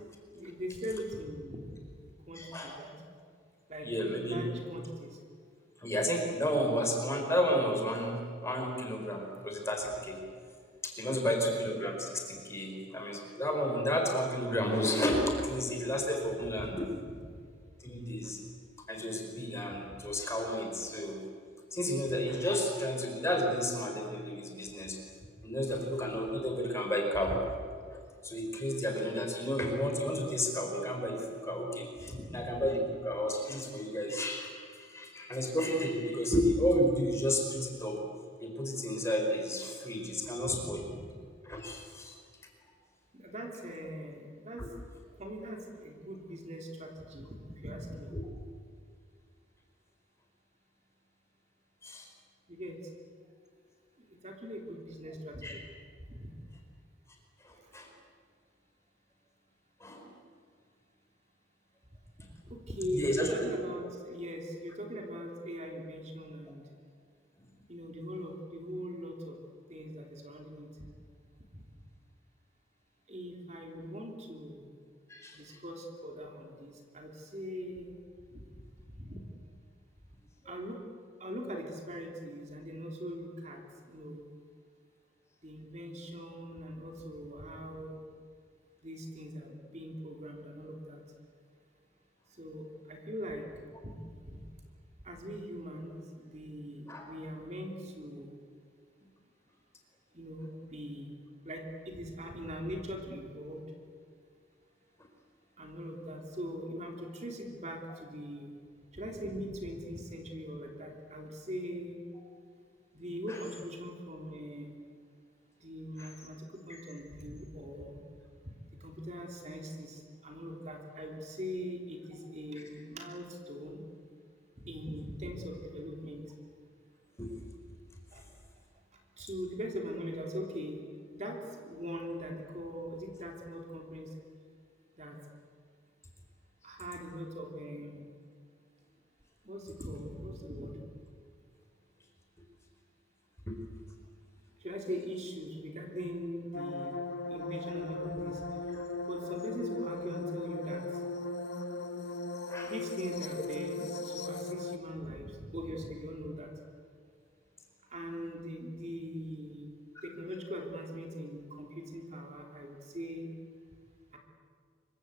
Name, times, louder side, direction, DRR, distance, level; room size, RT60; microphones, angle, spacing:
voice 1, 0.3-1.7 2.3-3.0 3.7-3.9 4.2-5.2 11.0-11.5 16.4-16.9 32.1-32.4 40.5-41.0 43.1-44.6 45.2-48.1 52.5-52.8 54.1-55.6 56.1-56.3 62.2-66.6 67.7-69.4 69.7-70.7 71.5-71.6 73.1-74.7 75.3-77.9 78.3-78.6 79.0-79.2 80.4-80.8 81.2-83.6 83.9-84.2 85.4-88.0 88.8-91.0 92.4-93.4 93.8-93.9 94.2-94.4 95.0-98.3 100.1-101.2 101.4-103.6 105.6-108.5 108.9-112.0 112.9-114.7 115.6-118.0 118.4-118.5 118.8-123.8 124.6-126.2 128.1-128.2 129.2-130.8 131.1-134.1 135.0-135.2 136.6-138.1 139.4-140.8 144.6-147.0 147.3-148.5 149.1-151.0 152.6-156.5 157.9-159.7 160.0-163.3 164.1-164.2, equal, 35° right, 2 dB, 3.2 m, -41 dB
voice 2, 2.3-2.8 3.8-4.4 5.8-10.2 10.8-16.9 17.8-18.4 18.9-21.2 21.7-25.0 25.4-27.4 27.9-38.0 38.4-40.8 41.4-42.1 44.6-44.7 48.1-48.2 51.8-52.1 55.4-55.6 57.4-57.9 59.8-60.1 62.9-63.6 75.1-75.6 96.9-97.1 113.3-113.4 116.0-116.1 116.7-116.8 122.6-122.7 127.2-127.3 143.5-143.6 152.5-152.7, equal, 15° left, 2 dB, 4.4 m, -32 dB
sound 1, 146.5-154.8, left 3 dB, 60° left, 1.0 m, -38 dB
26.0 x 24.5 x 8.2 m, 2.1 s
head